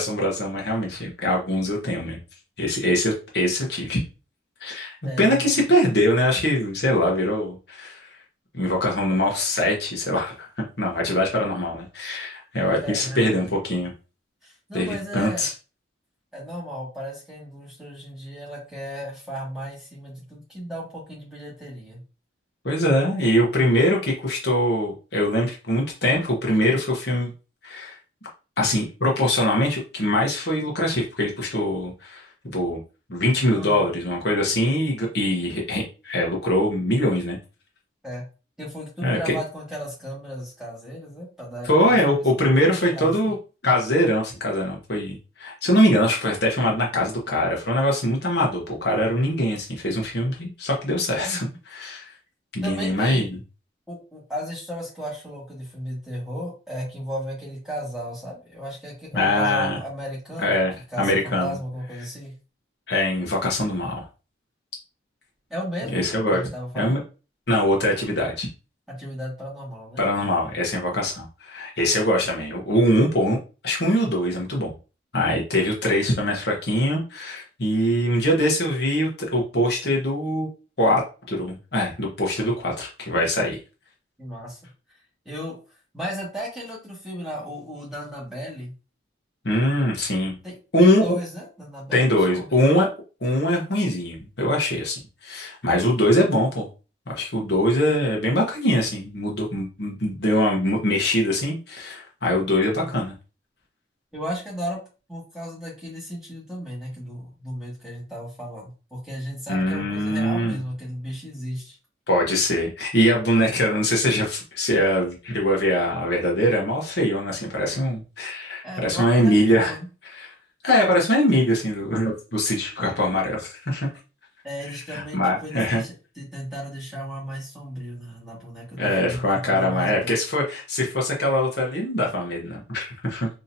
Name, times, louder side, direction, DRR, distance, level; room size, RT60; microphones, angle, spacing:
voice 1, 0.0-2.2 2.6-4.0 4.6-8.1 8.5-13.9 14.7-15.5 22.6-27.3 27.6-28.0 28.6-32.3 32.5-32.8 33.1-37.4 39.0-39.4 41.6-43.3 43.6-52.1 52.5-53.3 59.1-59.8 60.4-60.7 61.0-61.6 62.9-64.1 65.9-66.4 66.7-67.0 67.5-68.5 70.0-73.4 73.6-74.7 75.1-80.5 80.8-81.0 81.3-83.6 89.4-90.4 90.7-91.2 91.9-92.9 93.2-96.7 97.1-103.1 109.5-110.6 112.1-119.8 120.0-120.3 120.6-123.9 124.9-125.8 128.8-133.3, left 1 dB, 55° left, -2 dB, 1.0 m, -22 dB
voice 2, 5.0-5.5 12.8-13.5 14.4-15.5 16.3-22.0 33.5-33.9 38.0-38.2 38.6-42.2 42.5-43.3 51.2-51.5 52.6-53.2 53.9-60.6 60.9-62.3 65.5-66.0 66.3-66.9 68.9-70.0 84.2-84.6 85.2-85.6 85.9-88.7 90.4-92.5 102.7-103.0 104.1-104.8 105.1-111.8 118.6-119.9 124.4-130.1, equal, 5° right, -7 dB, 1.7 m, -35 dB
4.0 x 2.9 x 2.7 m, 0.32 s
head